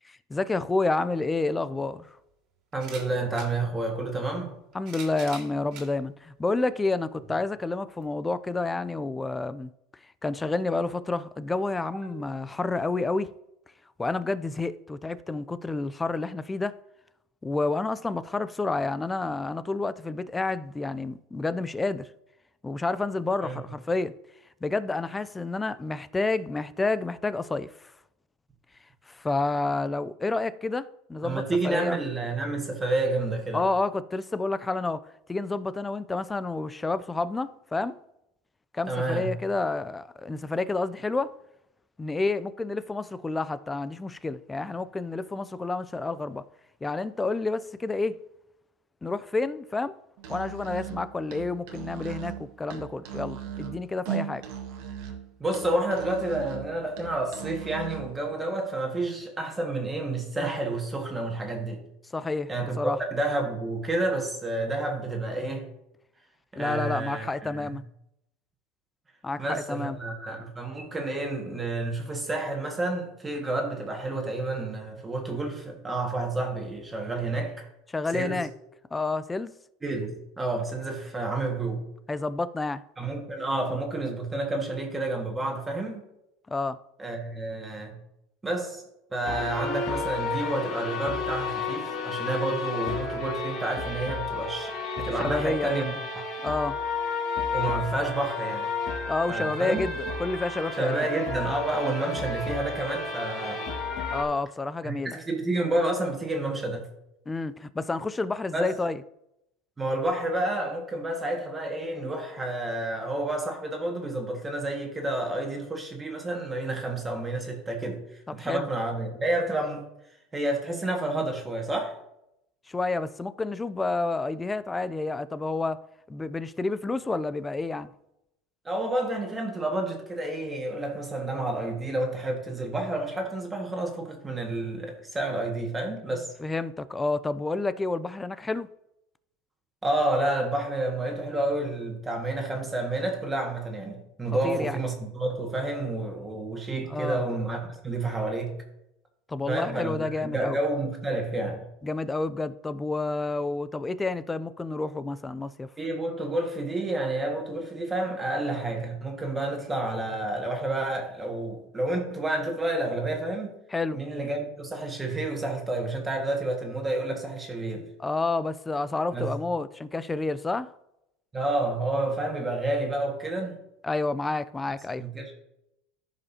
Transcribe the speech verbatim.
ازيك يا اخويا؟ عامل ايه ايه الاخبار؟ الحمد لله. انت عامل ايه يا اخويا؟ كله تمام. الحمد لله يا عم، يا رب دايما. بقول لك ايه، انا كنت عايز اكلمك في موضوع كده يعني، وكان شاغلني بقاله فتره. الجو يا عم حر قوي قوي، وانا بجد زهقت وتعبت من كتر الحر اللي احنا فيه ده. و... وانا اصلا بتحر بسرعه يعني، انا انا طول الوقت في البيت قاعد يعني، بجد مش قادر ومش عارف انزل بره حر- مم. حرفيا. بجد انا حاسس ان انا محتاج محتاج محتاج اصيف. فلو ايه رايك كده اما نظبط تيجي سفريه؟ نعمل نعمل سفرية جامدة كده. اه اه، كنت لسه بقول لك حالا اهو، تيجي نظبط انا وانت مثلا والشباب صحابنا، فاهم؟ كام سفريه تمام. كده. ان سفريه كده قصدي حلوه. ان ايه، ممكن نلف مصر كلها حتى، ما عنديش مشكله يعني، احنا ممكن نلف مصر كلها من شرقها لغربها. يعني انت قول لي بس كده ايه، نروح فين فاهم؟ وانا اشوف انا دايس معاك ولا ايه، وممكن نعمل ايه هناك والكلام ده كله. يلا اديني كده في اي حاجه. بص، هو احنا دلوقتي بقى داخلين على الصيف يعني، والجو دوت فما فيش احسن من ايه، من الساحل والسخنة والحاجات دي. صحيح يعني كنت بقول لك بصراحه. دهب وكده، بس دهب بتبقى ايه. لا لا لا، معاك آه حق تماما. معاك حق بس ف- تماما. فممكن ايه ن- نشوف الساحل مثلا، في جارات بتبقى حلوة تقريبا في بورتو جولف. اعرف واحد صاحبي شغال هناك شغال إيه سيلز. هناك؟ اه سيلز. سيلز اه سيلز في عامل جروب. هيظبطنا يعني. فممكن اه فممكن يظبط لنا كام شاليه كده جنب بعض، فاهم؟ اه آه بس فعندك مثلا دي، وهتبقى الايجار بتاعها خفيف، عشان هي برضه بورتو جولف دي انت عارف ان هي ما بتبقاش بتبقى الناحيه شبابيه التانيه من جدا. البحر، اه وما فيهاش بحر يعني. اه، ف- وشبابيه فاهم. جدا، كل اللي فيها شباب شبابيه تقريبا. جدا اه بقى، والممشى اللي فيها ده كمان. ف اه اه، بصراحه ناس جميله. كتير بتيجي من بره اصلا، بتيجي الممشى ده. امم بس هنخش البحر ازاي بس طيب؟ ما هو البحر بقى ممكن بقى ساعتها بقى ايه نروح. آه، هو بقى صاحبي ده برضه بيظبط لنا زي كده اي دي نخش بيه مثلا مارينا خمسة او مارينا ستة كده. طب نتحرك من حلو. العربية، هي بتبقى م- هي بتحس انها فرهضة شوية، صح؟ شويه بس ممكن نشوف بقى ايديهات عادي. هي طب هو ب... بنشتريه بفلوس ولا بيبقى ايه يعني؟ هو برضه يعني فاهم، بتبقى بادجت كده ايه، يقول لك مثلا نام على الاي دي لو انت حابب تنزل بحر، لو مش حابب تنزل بحر خلاص فكك من ال- سعر الاي دي، فاهم؟ بس فهمتك. اه طب بقول لك ايه، والبحر هناك حلو؟ اه لا، البحر ميته حلوه قوي بتاع مارينا خمسة. المارينات كلها عامة يعني نضاف، خطير وفي يعني. مصدات وفاهم و- و- وشيك كده، اه ومعاك ناس نضيفة حواليك. طب والله فاهم؟ حلو، ده جامد جو قوي. جو مختلف يعني. جامد قوي بجد. طب و... و... طب ايه تاني طيب ممكن نروحه مثلا مصيف؟ في بورتو جولف دي يعني، يا بورتو جولف دي فاهم اقل حاجه ممكن بقى نطلع على، لو احنا بقى لو لو انتوا بقى نشوف بقى الاغلبيه، فاهم؟ حلو. مين اللي جاي منه ساحل شرير وساحل طيب، عشان انت عارف دلوقتي بقت الموضه يقول لك ساحل شرير. اه بس اسعاره بتبقى بس موت عشان كده شرير، صح؟ اه هو فاهم بيبقى غالي بقى وكده. ايوه معاك معاك، بس ايوه. عشان كده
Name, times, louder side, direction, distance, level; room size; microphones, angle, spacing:
voice 1, 0.0-2.1 4.7-9.7 10.2-13.3 14.0-16.8 17.4-22.1 22.6-24.1 24.6-27.9 29.1-32.0 33.5-35.0 35.3-38.0 38.7-41.3 42.0-46.4 46.8-48.2 49.0-49.9 50.3-54.4 62.1-63.0 66.6-67.8 69.2-70.0 77.9-78.5 78.9-79.5 82.1-82.8 86.5-86.8 95.2-95.9 96.4-96.8 99.1-101.1 104.1-105.1 107.3-109.0 118.4-118.7 122.7-125.8 126.1-127.9 136.4-138.7 144.4-144.8 146.9-147.2 149.3-150.6 151.8-155.7 163.7-164.0 168.0-170.7 173.8-175.0, left 3 dB, 10° left, 0.4 m, -29 dB
sound 1, 1.3-1.4 2.7-3.5 4.5-5.9 6.6-6.7 8.0-8.1, right 6 dB, 55° right, 2.2 m, -43 dB
voice 2, 2.7-4.5 12.1-12.2 23.4-23.6 31.2-33.6 38.9-39.3 55.4-61.8 62.5-65.7 66.5-67.8 69.4-77.7 78.1-78.4 79.8-81.8 83.0-86.0 87.0-88.0 88.4-88.8 89.1-94.7 95.0-95.9 97.5-98.7 99.3-99.9 100.8-103.7 104.8-106.9 108.5-108.7 109.8-118.0 118.3-119.9 120.3-122.0 128.7-136.3 139.8-148.6 149.4-151.7 155.8-163.6 163.9-167.9 169.1-169.3 171.3-173.6 175.0-175.3, right 2 dB, 15° right, 1.7 m, -30 dB
Musical instrument, 50.2-58.1, right 9 dB, 75° right, 1.5 m, -37 dB
sound 2, 89.2-104.2, left 4 dB, 50° left, 2.3 m, -32 dB
15.0 x 5.4 x 2.8 m
supercardioid pair, 135°, 0 cm